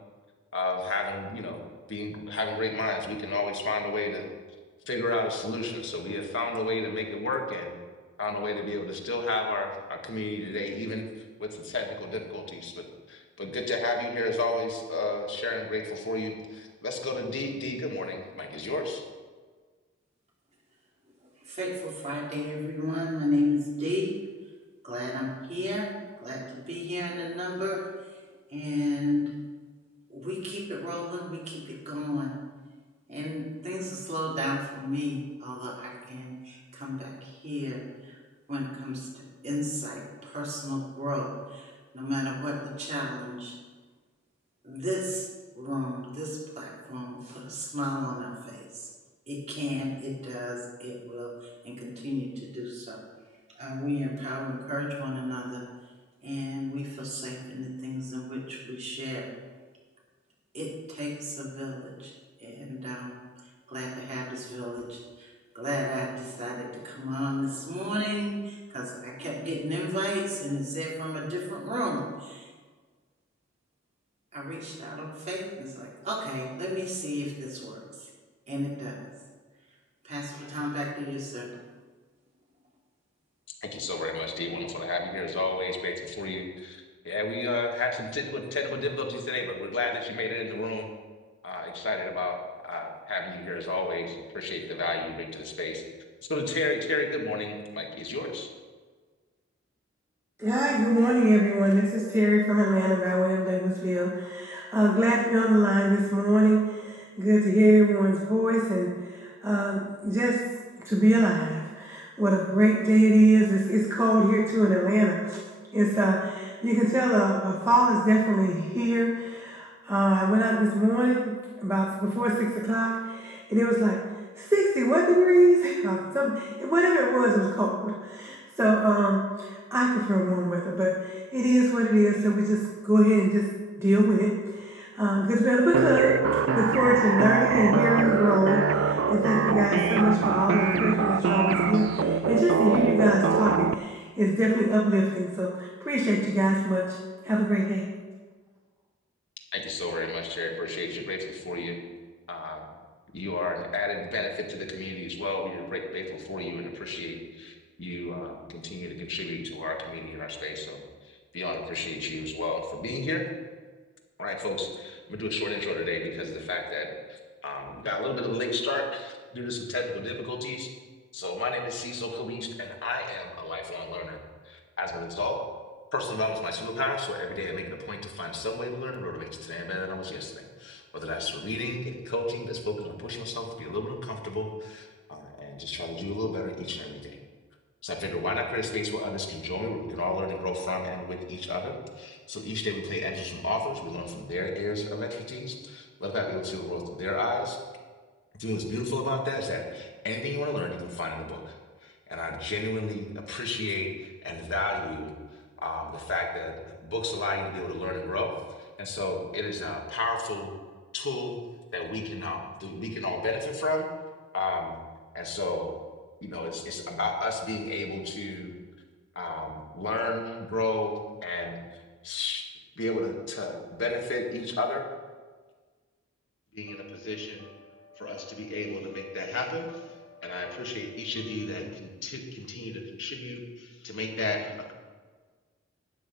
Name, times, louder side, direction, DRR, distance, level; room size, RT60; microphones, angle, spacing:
voice 1, 0.5-1.6 1.9-4.2 4.9-7.7 8.2-11.1 11.4-12.8 13.1-19.0 83.6-90.9 91.4-92.4 92.6-95.8 96.3-98.5 149.5-151.8 152.3-152.7 153.1-160.8 161.3-163.2 164.2-170.7 171.1-174.2 174.5-175.4 175.9-187.2 187.8-197.6 198.4-201.5 202.1-205.1 205.6-206.6 206.8-208.3 208.8-210.5 210.9-211.4 211.7-213.9 214.3-214.8 215.1-215.7 216.2-218.5 219.2-221.6 222.0-222.4 222.8-224.9 226.5-234.7, left 2 dB, 70° left, 2 dB, 1.8 m, -32 dB
voice 2, 21.4-24.1 24.8-28.2 28.5-29.4 30.1-32.3 33.1-38.2 38.5-43.6 44.6-45.3 45.5-48.9 49.3-53.0 53.5-55.6 56.2-59.2 60.5-62.1 62.4-63.1 63.4-72.5 74.3-78.1 78.5-79.1 80.0-81.5, left 1 dB, 35° right, -3 dB, 3.1 m, -33 dB
voice 3, 100.4-110.4 110.8-115.4 115.7-124.0 124.4-133.5 133.8-147.0 147.2-147.8, right 1 dB, 15° right, -2 dB, 1.3 m, -23 dB
sound 1, 135.7-143.7, right 6 dB, 75° right, 0.4 m, -24 dB
12.5 x 9.0 x 5.4 m, 1.4 s
head